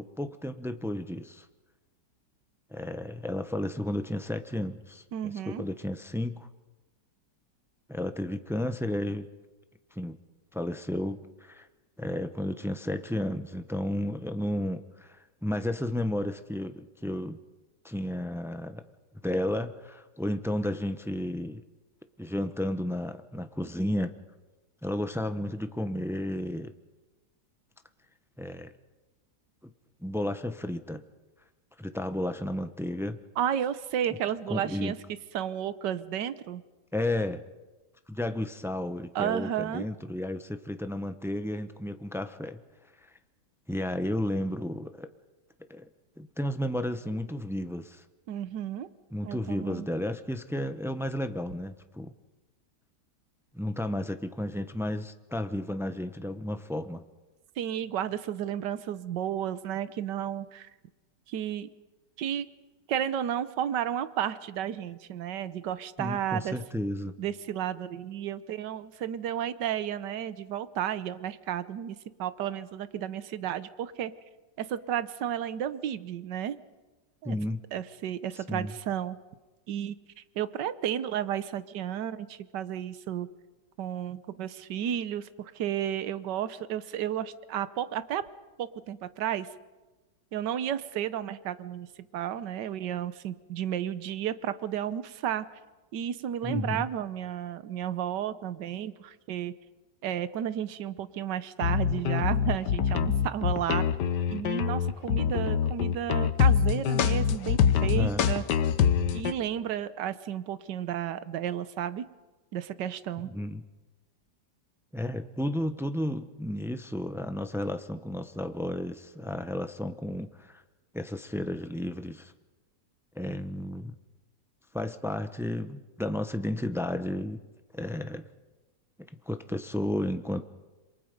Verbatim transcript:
pouco tempo depois disso. É, ela faleceu quando eu tinha sete anos. Uhum. Isso foi quando eu tinha cinco. Ela teve câncer e aí, enfim, faleceu é, quando eu tinha sete anos. Então, eu não... Mas essas memórias que, que eu tinha dela, ou então da gente jantando na, na cozinha, ela gostava muito de comer é, bolacha frita. Fritava bolacha na manteiga. Ah, eu sei, aquelas bolachinhas que são ocas dentro. É, tipo de água e sal, que é oca Aham. dentro, e aí você frita na manteiga e a gente comia com café. E aí eu lembro, tem umas memórias assim muito vivas, Uhum. Eu muito vivas também. dela. Eu acho que isso que é, é o mais legal, né? Tipo, não tá mais aqui com a gente, mas tá viva na gente de alguma forma. Sim, e guarda essas lembranças boas, né? Que não, que, que, querendo ou não, formaram uma parte da gente, né? De Sim, com gostar desse, certeza. desse lado ali. Eu tenho, você me deu uma ideia, né? De voltar aí ao mercado municipal, pelo menos o daqui da minha cidade, porque essa tradição ela ainda vive, né? essa, Sim, essa, essa sim. tradição. E eu pretendo levar isso adiante, fazer isso com, com meus filhos, porque eu gosto, eu, eu gosto, há pouco, até há pouco tempo atrás, eu não ia cedo ao mercado municipal, né? Eu ia assim, de meio-dia para poder almoçar. E isso me Uhum. lembrava a minha, minha avó também, porque é, quando a gente ia um pouquinho mais tarde já, a gente almoçava lá. E, nossa, comida, comida caseira mesmo, bem É. feita. E lembra, assim, um pouquinho da, dela, sabe? Dessa questão. Uhum. É, tudo, tudo nisso, a nossa relação com nossos avós, a relação com essas feiras livres, faz parte da nossa identidade, é, enquanto pessoa, enquanto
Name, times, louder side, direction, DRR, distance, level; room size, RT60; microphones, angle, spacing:
voice 1, 0.0-1.5 2.7-6.5 7.9-9.3 9.9-10.2 10.5-11.7 12.0-17.4 17.8-18.8 19.2-21.6 22.2-24.1 24.8-26.7 28.4-28.7 29.6-29.7 30.0-31.0 31.8-33.2 34.5-34.9 36.9-37.4 38.1-42.6 43.0-43.1 43.7-45.1 45.7-45.9 46.2-48.0 49.1-52.1 53.5-57.0 66.0-67.1 77.2-77.6 78.5-78.7 96.4-96.9 107.8-108.2 113.2-113.6 114.9-120.6 120.9-122.3 123.1-123.9 124.7-127.4 127.7-128.2 129.3-130.4, left 1 dB, 5° right, 9 dB, 0.4 m, -32 dB
voice 2, 5.1-5.7 33.4-35.0 35.3-36.6 39.1-39.9 48.3-48.9 49.2-49.9 57.6-60.7 61.3-61.7 62.2-62.5 62.9-66.6 67.2-74.1 74.6-76.6 77.2-77.4 77.7-79.2 79.7-83.3 83.8-88.2 88.6-89.5 90.3-95.5 95.9-99.5 100.0-103.9 104.3-108.4 109.1-112.1 112.5-113.3, right 10 dB, 75° right, 14 dB, 1.6 m, -32 dB
sound 1, 101.6-109.3, left 8 dB, 70° left, 1.6 m, -25 dB
27.5 x 27.5 x 5.3 m, 1.2 s
omnidirectional pair, 1.9 m